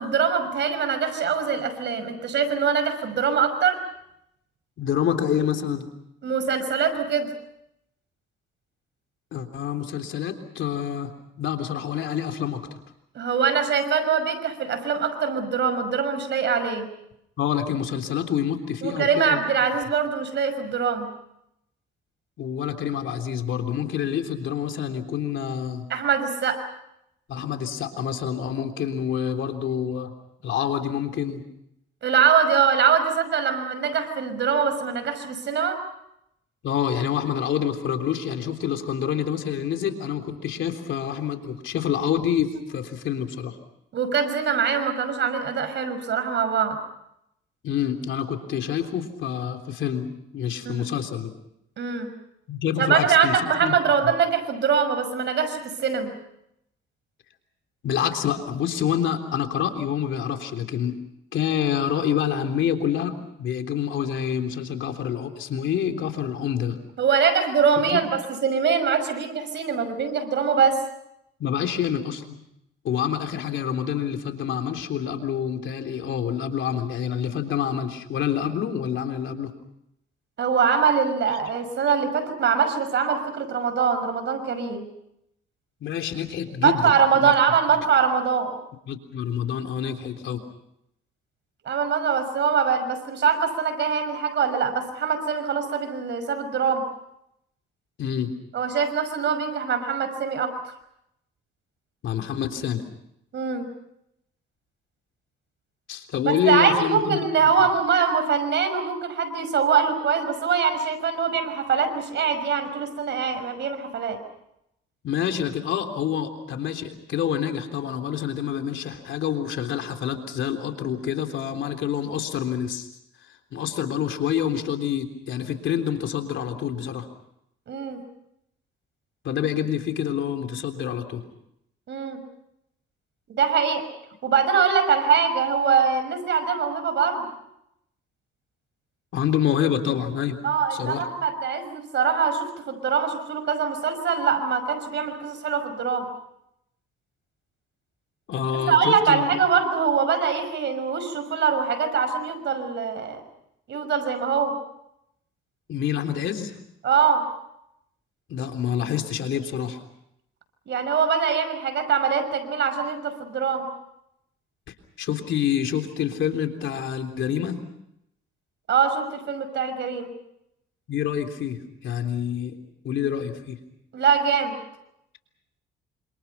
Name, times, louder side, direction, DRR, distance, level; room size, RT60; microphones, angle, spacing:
voice 1, 0.0-3.8 6.2-7.3 13.1-16.9 18.8-21.1 25.9-26.6 32.0-35.8 43.9-46.8 50.7-50.8 51.8-52.1 52.8-56.1 67.0-70.8 80.4-84.9 86.6-88.6 91.7-96.8 98.5-100.5 103.3-103.7 106.2-114.2 127.7-128.0 131.9-132.2 133.3-133.8 134.2-137.3 140.4-146.1 148.6-153.2 153.7-154.6 156.8-157.2 160.7-163.7 168.7-170.1 173.9-174.6, right 6 dB, 65° right, 9 dB, 5.7 m, -23 dB
voice 2, 4.8-5.9 9.3-12.7 17.4-19.4 22.4-25.9 27.3-30.1 30.4-31.4 36.6-43.6 47.6-50.1 50.3-51.3 52.5-53.3 53.6-53.8 57.8-61.0 61.3-66.8 67.9-68.1 71.4-72.4 72.8-79.5 85.8-86.9 87.2-87.3 88.9-90.4 98.0-98.3 102.0-102.8 105.9-107.2 115.0-122.9 123.5-127.1 129.2-131.2 139.1-140.4 140.7-141.0 148.3-149.3 155.7-156.5 158.3-159.8 165.0-167.6 170.9-172.6 172.8-173.6, left 9 dB, 75° left, 5 dB, 3.5 m, -27 dB
27.5 x 27.0 x 5.8 m, 0.79 s
cardioid pair, 90°, 20 cm